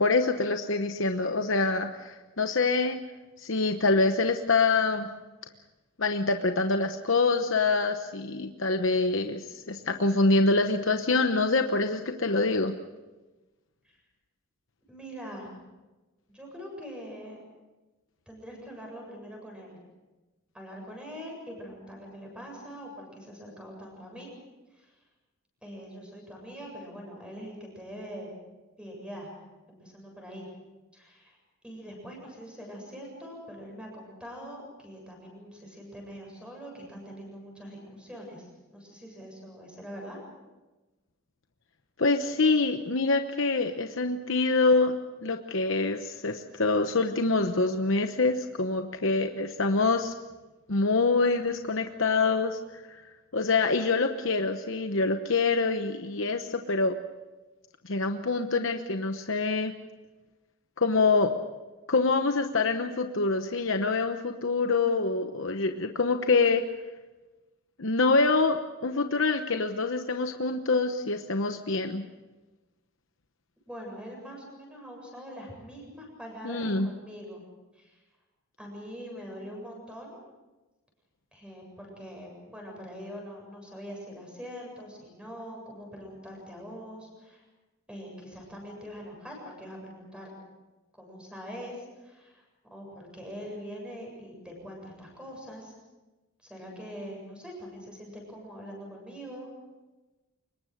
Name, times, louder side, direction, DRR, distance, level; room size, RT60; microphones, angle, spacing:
voice 1, 0.0-3.0 3.4-5.1 6.0-12.7 42.0-50.1 50.7-53.0 53.3-56.9 57.8-59.7 60.8-61.3 61.9-66.6 67.8-72.0 76.4-76.9, left 3 dB, 60° left, 6 dB, 1.0 m, -25 dB
voice 2, 14.9-15.5 16.3-17.4 18.3-19.8 20.5-24.3 24.7-24.9 25.6-28.3 28.8-29.3 29.7-30.5 30.9-31.4 31.6-40.2 73.7-77.4 77.7-78.0 78.6-80.2 81.3-87.4 87.9-90.3 90.9-92.4 92.7-95.7 96.4-99.5, equal, 5° right, 0 dB, 7.6 m, -43 dB
25.0 x 22.0 x 6.6 m, 1.2 s
head